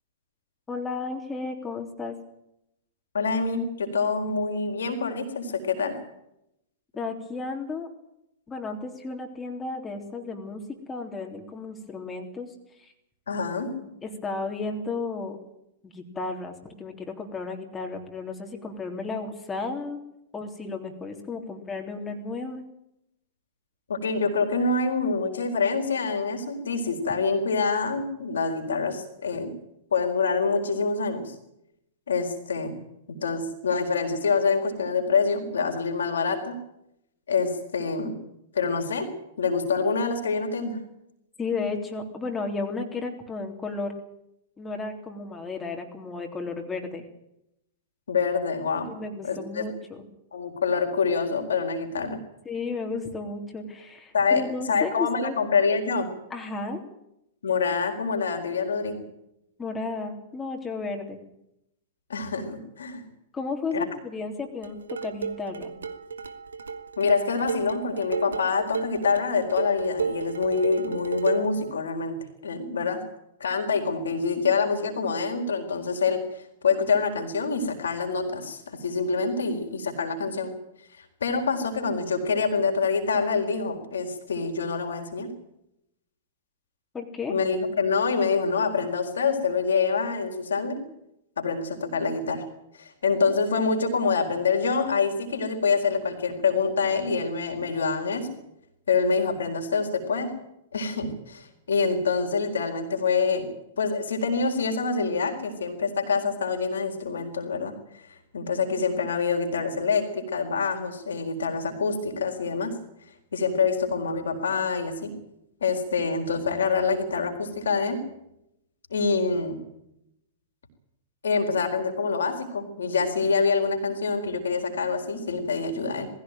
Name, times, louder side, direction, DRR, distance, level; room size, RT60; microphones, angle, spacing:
voice 1, 0.7-2.2 6.9-7.9 8.5-10.6 10.9-12.5 12.8-12.9 14.0-15.4 15.8-20.0 20.3-22.6 41.4-43.9 44.6-47.0 48.9-50.0 52.5-55.3 56.3-56.8 59.6-61.2 63.3-65.7 86.9-87.3, left 3 dB, 15° left, 3 dB, 3.5 m, -33 dB
voice 2, 3.1-5.9 13.3-13.7 23.9-29.5 29.9-31.3 32.1-32.8 33.1-36.6 37.3-38.1 38.5-39.1 39.4-40.8 48.1-48.9 49.2-49.6 50.3-52.2 54.1-56.1 57.4-59.0 62.1-63.0 63.7-63.8 67.0-72.1 72.4-73.0 73.4-76.2 76.6-80.5 81.2-85.3 87.3-90.8 91.4-92.4 92.8-98.3 98.9-100.3 100.7-103.5 103.8-107.7 108.3-112.7 113.3-115.1 115.6-118.0 118.9-119.6 121.2-126.1, left 4 dB, 70° left, 4 dB, 4.3 m, -26 dB
sound 1, 64.6-71.6, right 5 dB, 70° right, 1.8 m, -33 dB
20.5 x 16.0 x 9.1 m, 0.81 s
figure-of-eight pair, 100°, 0 cm